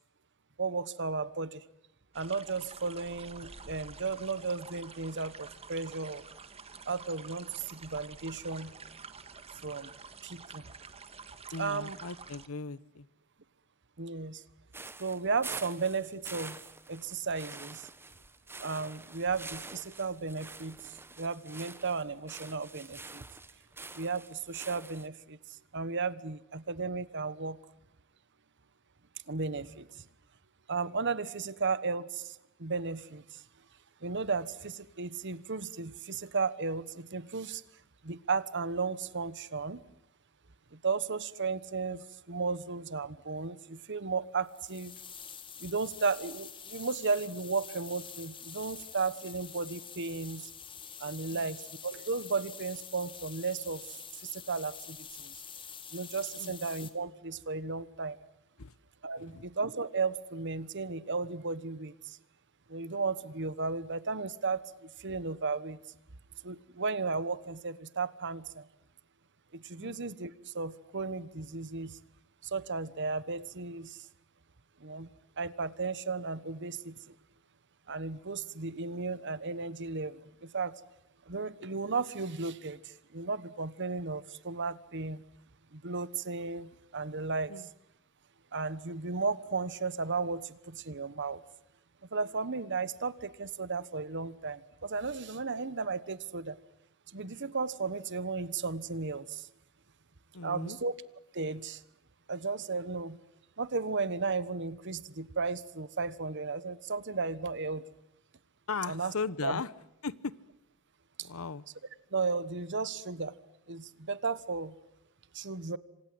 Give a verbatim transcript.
what works for our body, and not just following, um, just not just doing things out of pressure, or out of want to seek validation from people. Yeah, Um, I agree with you. yes. So we have some benefits of exercises. Um, we have the physical benefits, we have the mental and emotional benefits, we have the social benefits, and we have the academic and work benefits. Um, under the physical health benefits, we know that physi- it improves the physical health, it improves the heart and lungs function, it also strengthens muscles and bones. You feel more active. You don't start. You you most usually you work remotely. You don't start feeling body pains and the likes, because those body pains come from less of physical activities. You know, just sitting down in one place for a long time. And it also helps to maintain a healthy body weight. You know, you don't want to be overweight. By the time you start feeling overweight, so when you are working, self, you start panting. It reduces the risk of chronic diseases such as diabetes, you know, hypertension and obesity, and it boosts the immune and energy level. In fact, very- you will not feel bloated. You will not be complaining of stomach pain, bloating, and the likes, and you'll be more conscious about what you put in your mouth. But for, like for me, I stopped taking soda for a long time, because I noticed that when I, anytime I take soda, it will be difficult for me to even eat something else. I'll be Mm-hmm. so bloated. I just said no. Not even when they now even increased the price to five hundred. I said something that is not healthy. Ah, And that's soda. Wow. so not healthy, it's just sugar. It's better for children.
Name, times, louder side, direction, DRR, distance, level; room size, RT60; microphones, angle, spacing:
voice 1, 0.6-1.6 2.1-6.3 6.9-8.7 9.6-9.9 10.2-10.7 11.6-12.0 14.0-14.4 15.0-16.6 16.9-17.9 18.6-23.2 23.9-27.6 29.3-30.0 30.7-33.4 34.0-37.6 38.0-39.8 40.7-45.0 45.6-50.5 51.0-55.4 55.9-58.2 59.0-62.2 62.7-65.8 66.4-68.7 69.5-72.0 72.4-74.1 74.8-75.1 75.4-77.0 77.9-80.8 81.3-85.2 85.7-87.5 88.5-91.4 92.1-96.6 97.1-99.5 100.4-100.9 101.3-101.8 102.3-103.2 103.6-107.8 108.9-109.1 109.4-109.6 111.2-111.3 112.1-113.3 113.7-114.7 115.3-115.8, right 4 dB, 55° right, 17 dB, 1.3 m, -34 dB
sound 1, 2.1-12.5, right 5 dB, 30° right, 1.7 m, -49 dB
voice 2, 11.5-13.1 51.3-51.6 56.4-56.6 58.6-58.7 59.3-59.4 69.8-70.0 87.5-87.7 100.3-100.8 108.7-109.7 110.0-110.3 111.2-111.6, left 4 dB, 75° left, 19 dB, 1.0 m, -37 dB
sound 2, 14.7-25.1, right 3 dB, 10° right, 1.2 m, -47 dB
sound 3, 44.5-56.9, left 7 dB, 25° left, 2.4 m, -47 dB
27.5 x 26.5 x 7.8 m, 0.78 s
head